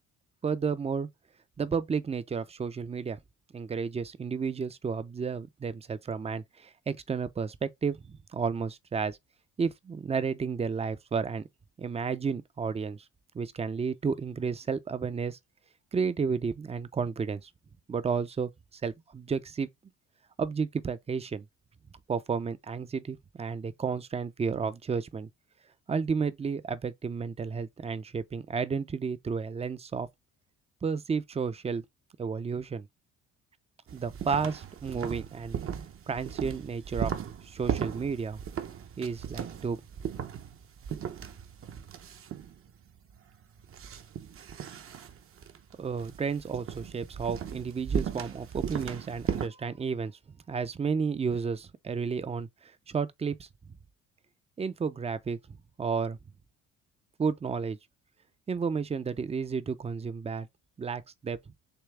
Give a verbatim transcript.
Furthermore, the public nature of social media encourages individuals to observe themselves from an external perspective, almost as if narrating their lives for an imagined audience, which can lead to increased self awareness, creativity, and confidence, but also self objectification, performance anxiety, and a constant fear of judgment, ultimately affecting mental health and shaping identity through a lens of perceived social evolution. The fast moving and transient nature of social media is like to uh, trends also shapes how individuals form of opinions and understand events, as many users rely on short clips, infographics, or food knowledge information that is easy to consume but lacks depth,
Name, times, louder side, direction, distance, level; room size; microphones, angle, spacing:
voice 1, 0.4-1.1 1.6-3.2 3.5-9.2 9.6-11.5 11.8-13.0 13.3-15.4 15.9-17.5 17.9-18.5 18.8-19.7 20.4-21.4 22.1-25.3 25.9-30.1 30.8-31.8 32.2-32.9 33.9-35.6 36.1-37.1 37.4-38.4 39.0-39.8 45.8-50.1 50.5-53.5 54.6-55.4 55.8-56.2 57.2-57.8 58.5-60.5 60.8-61.4, right 5 dB, 20° right, 0.6 m, -32 dB
sound 1, 33.9-49.5, right 8 dB, 45° right, 0.9 m, -37 dB
6.8 x 2.3 x 3.4 m
cardioid pair, 90°, 30 cm